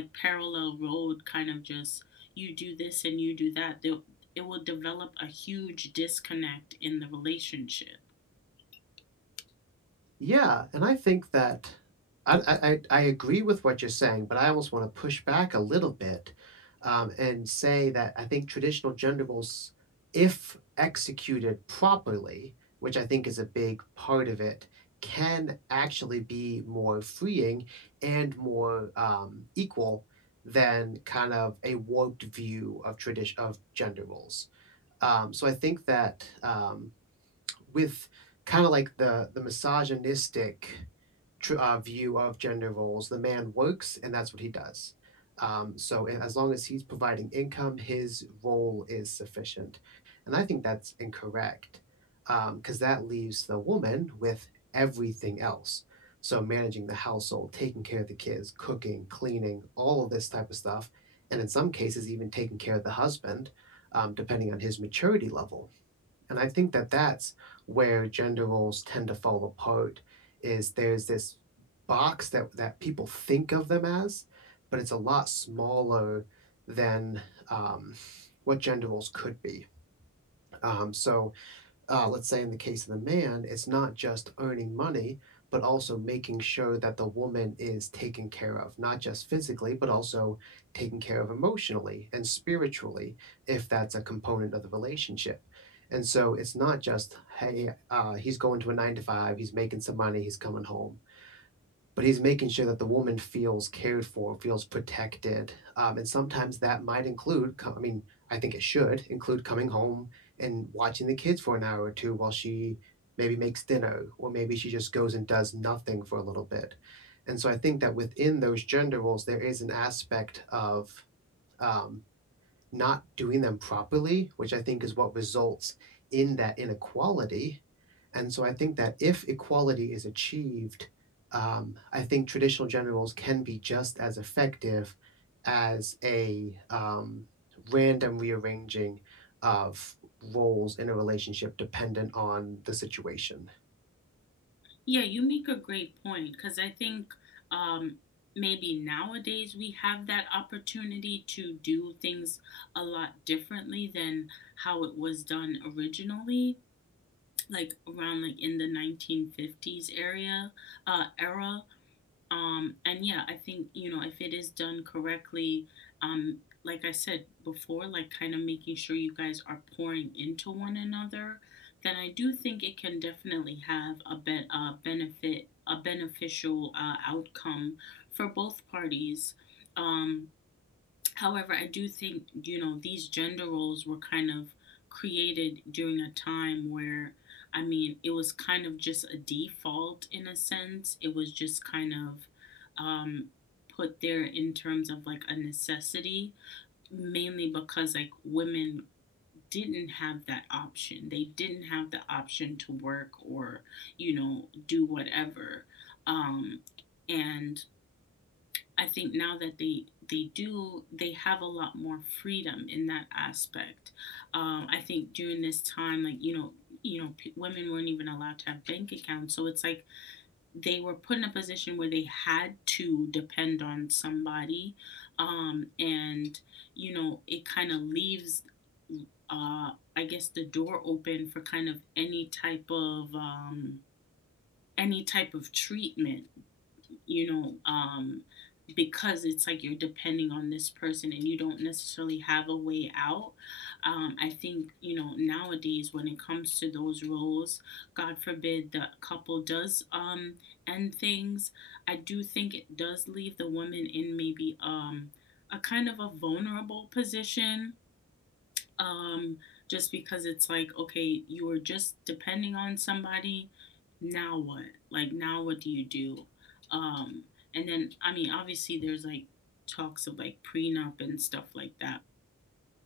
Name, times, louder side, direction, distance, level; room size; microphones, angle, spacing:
voice 1, 0.0-4.0 4.4-8.0 144.9-148.0 148.4-156.6 157.5-161.6 162.3-180.3 181.0-193.3 193.7-196.6 196.9-198.9 199.5-206.6 207.1-207.7 208.5-220.2 220.5-228.4 228.9-233.8 234.8-236.3 236.9-238.5 238.8-255.1 255.5-257.7 258.6-263.7 264.0-266.3 266.7-267.3 267.5-269.3 269.7-272.0, left 7 dB, 45° left, 0.3 m, -34 dB
voice 2, 10.2-11.8 12.3-19.7 20.1-22.5 22.8-24.6 25.0-30.0 30.4-34.4 35.0-36.9 37.7-40.8 41.4-44.9 45.4-49.7 50.3-51.6 52.3-54.4 54.7-55.8 56.2-60.9 61.3-63.4 63.9-65.7 66.3-69.9 70.4-71.3 71.9-76.2 76.7-79.6 80.6-81.6 81.9-85.1 85.5-101.4 102.0-108.0 108.3-110.1 110.4-112.7 113.2-120.8 121.6-122.0 122.7-127.6 128.1-130.7 131.3-134.9 135.4-137.2 137.6-139.9 140.2-143.5, right 3 dB, 65° right, 0.9 m, -30 dB
3.2 x 2.0 x 2.3 m
head